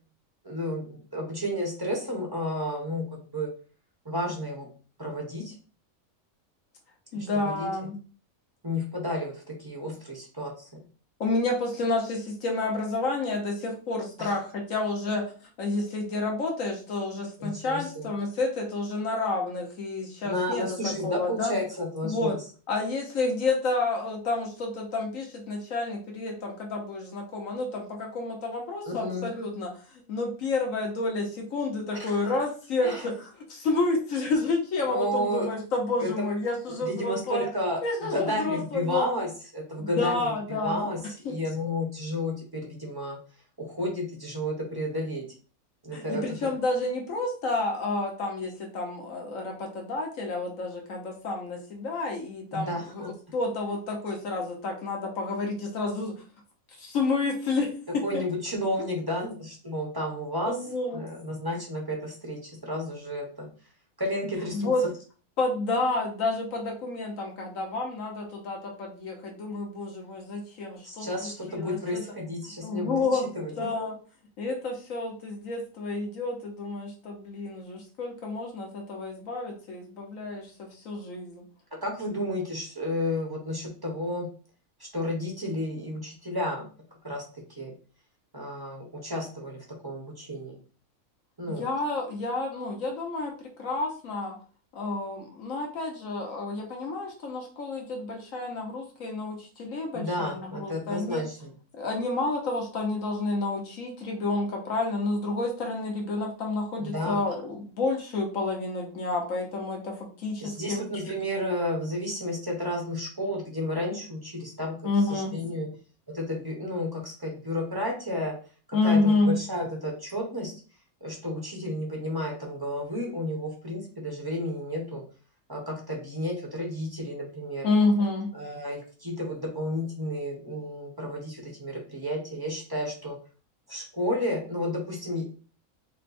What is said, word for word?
Ну, обучение стрессом, а, ну, как бы важно его проводить чтобы Да. дети не впадали вот в такие острые ситуации. У меня после нашей системы образования до сих пор страх, хотя уже, э, если где работаешь, то уже с Ничего себе. начальством, и с этой, это уже на равных, и щас На на нету всю жизнь, да, такого, да. получается, Вот. отложилось? А если где-то, э, там что-то там пишет начальник: "Привет, там, когда будешь знакома?" Ну, там по какому-то вопросу Мгм. абсолютно, но первая доля секунды такой раз сердце: "В смысле? Зачем?" А потом О, думаешь: "Да, боже это, мой, я ж уже видимо, взрослая, столько я же уже годами взрослая". Вот. вбивалось, это в годами Да, да. вбивалось, и оно тяжело теперь, видимо, уходит, и тяжело это преодолеть. Это И это причем даже не просто, а, там, если там, э, работодатель, а вот даже когда сам на себя, и Да. там в кто-то вот такой сразу: "Так, надо поговорить", и сразу: "В смысле?" Какой-нибудь чиновник, да, ш мол, там у вас, Вот. э, назначена какая-то встреча, сразу же это коленки трясутся. Вот по да, даже по документам, когда вам надо туда-то подъехать. Думаю: "Боже мой, зачем? Что Сейчас что-то будет случилось?" Это происходить, щас меня будут вот, отчитывать. да. И это всё вот из детства идёт, и думаешь: "Да блин уже ж, сколько можно от этого избавиться?" И избавляешься всю жизнь. А как вы думаете, ш э, вот насчёт того, что родители и учителя как раз таки, а, участвовали в таком обучении? Ну вот. Я я, ну, я думаю, прекрасно. А, но опять же, а, я понимаю, что на школы идёт большая нагрузка, и на учителей большая Да, это нагрузка. Они однозначно. они мало того, что они должны научить ребёнка, правильно, но с другой стороны, ребёнок там Да. находится большую половину дня, поэтому это Здесь фактически вот, например, э, в зависимости от разных школ, вот где мы раньше учились, там, к Мгм. сожалению, вот эта бю ну, как сказать, бюрократия, какая-то вот Мгм. большая вот эта отчетность, что учитель не поднимает там головы, у него, в принципе, даже времени нету, а, как-то объединять вот родителей, например, Мгм. а, и какие-то вот дополнительные, м, проводить вот эти мероприятия. Я считаю, что в школе, ну вот, допустим, й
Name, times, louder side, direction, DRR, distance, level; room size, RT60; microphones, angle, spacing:
voice 1, 0.4-3.5 4.0-4.7 5.0-5.5 7.1-7.7 8.6-10.7 14.2-14.3 17.4-18.1 20.2-22.4 28.8-29.3 32.8-33.1 34.9-35.5 36.0-36.2 36.8-40.3 40.6-41.0 41.3-43.2 43.6-45.2 45.8-46.2 52.5-53.1 58.0-60.6 60.9-63.5 64.0-64.7 70.8-73.7 81.8-84.3 84.8-86.7 87.0-87.7 88.3-90.6 91.4-91.7 99.9-101.5 106.8-107.2 110.4-114.8 115.1-115.7 116.1-118.4 118.7-120.5 121.0-125.0 125.5-127.7 128.3-133.2 133.7-135.2, left 1 dB, 20° right, -1 dB, 1.0 m, -32 dB
voice 2, 7.1-8.0 11.2-15.3 15.6-21.5 22.0-22.4 22.7-29.7 30.1-33.1 33.5-37.5 37.8-39.1 39.8-40.9 41.2-41.4 45.9-56.1 56.8-58.2 58.8-58.9 60.5-61.0 64.5-64.8 65.4-72.0 72.6-73.3 73.6-73.9 74.4-81.4 91.6-94.3 94.7-101.2 101.7-110.9 114.8-115.3 118.7-119.4 127.6-128.3, left 3 dB, 70° left, 1 dB, 1.3 m, -30 dB
4.3 x 2.2 x 4.2 m, 0.38 s
omnidirectional pair, 1.5 m